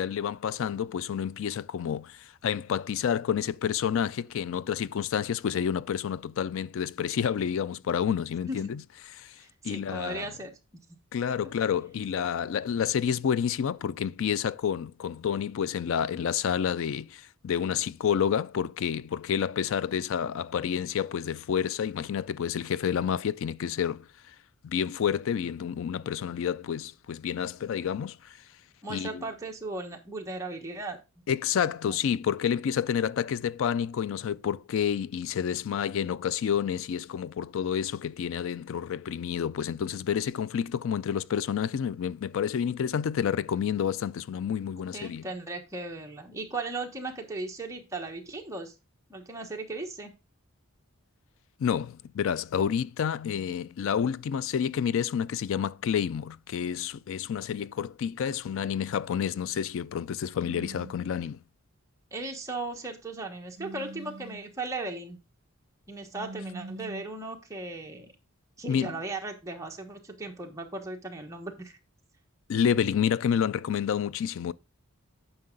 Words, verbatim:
le van pasando, pues uno empieza como a empatizar con ese personaje que en otras circunstancias pues sería una persona totalmente despreciable, digamos, para uno, ¿sí me entiendes? Y Sí, podría la, ser. claro, claro, y la, la, la serie es buenísima porque empieza con, con Tony pues en la, en la sala de, de una psicóloga, porque, porque él a pesar de esa apariencia pues de fuerza, imagínate pues el jefe de la mafia tiene que ser bien fuerte, bien, un- una personalidad pues, pues bien áspera, digamos. Muestra parte de su vulna- vulnerabilidad. Exacto, sí, porque él empieza a tener ataques de pánico y no sabe por qué y, y se desmaya en ocasiones y es como por todo eso que tiene adentro reprimido. Pues entonces ver ese conflicto como entre los personajes me, me- me parece bien interesante, te la recomiendo bastante, es una muy muy buena Sí, serie. tendré que verla. ¿Y cuál es la última que te viste ahorita? La Vikingos. La última serie que viste. No, verás, ahorita eh, la última serie que miré es una que se llama Claymore, que es, es una serie cortica, es un anime japonés, no sé si de pronto estés familiarizada con el anime. He visto ciertos animes. Creo que el último que me vi fue Leveling. Y me estaba terminando de ver uno que, que yo no Mi- había re- dejado hace mucho tiempo. No me acuerdo ahorita ni el nombre. Leveling, mira que me lo han recomendado muchísimo.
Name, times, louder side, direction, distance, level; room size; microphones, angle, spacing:
voice 1, 0.0-8.8 9.2-9.3 9.6-10.3 11.1-24.1 24.6-28.4 28.9-29.2 31.3-45.2 51.6-61.4 68.7-69.0 72.5-74.5, left 8 dB, 60° left, 0.3 m, -29 dB
voice 2, 9.4-10.5 28.8-31.0 31.8-31.9 44.9-48.7 49.1-50.1 62.1-65.2 65.9-68.1 68.6-71.8, right 2 dB, 15° right, 1.2 m, -37 dB
sound 1, 60.4-61.0 63.5-64.5 66.1-67.2, right 1 dB, 45° right, 1.3 m, -43 dB
9.6 x 5.6 x 3.8 m
head